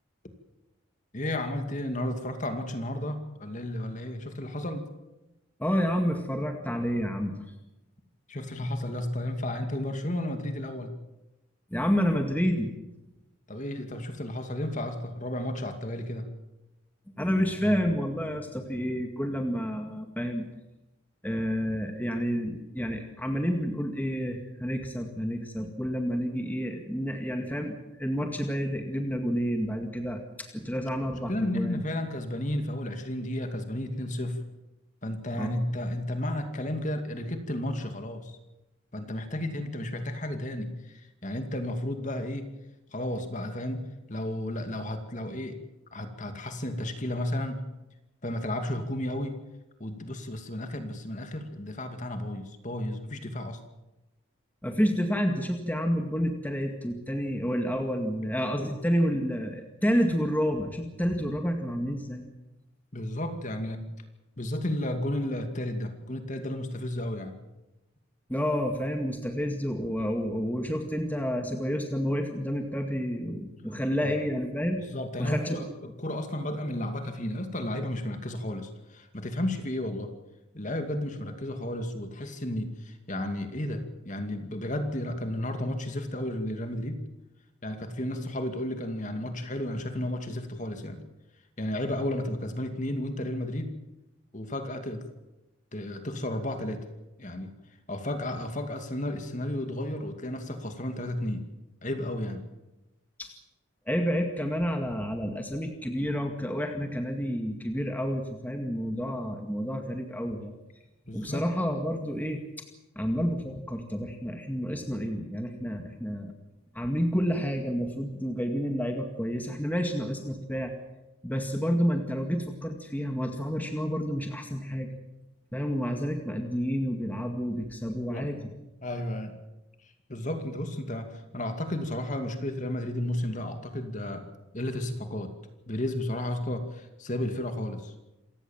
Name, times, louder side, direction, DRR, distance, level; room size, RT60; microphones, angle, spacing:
voice 1, 1.1-4.9 8.3-11.0 13.5-16.3 31.3-34.4 35.0-38.3 38.9-42.5 42.9-45.6 45.9-47.7 48.2-49.4 49.8-53.6 58.5-58.7 62.9-63.9 64.4-67.4 74.0-74.1 74.9-80.1 80.5-87.0 87.6-91.0 91.6-93.7 94.3-95.0 95.7-96.9 97.2-97.5 97.9-101.5 101.8-102.5 111.1-111.5 127.8-128.3 128.8-129.4 130.1-134.3 134.5-135.3 135.7-137.9, left 1 dB, 35° left, 6 dB, 2.5 m, -33 dB
voice 2, 5.6-7.4 11.7-12.7 17.2-20.5 21.2-31.8 35.4-35.6 54.6-62.3 68.3-74.8 75.2-75.6 103.2-103.3 103.9-110.6 111.1-112.4 113.0-116.3 116.7-120.7 121.2-124.9 125.5-128.4, equal, 10° left, 4 dB, 2.0 m, -29 dB
27.5 x 17.0 x 7.4 m, 0.98 s
head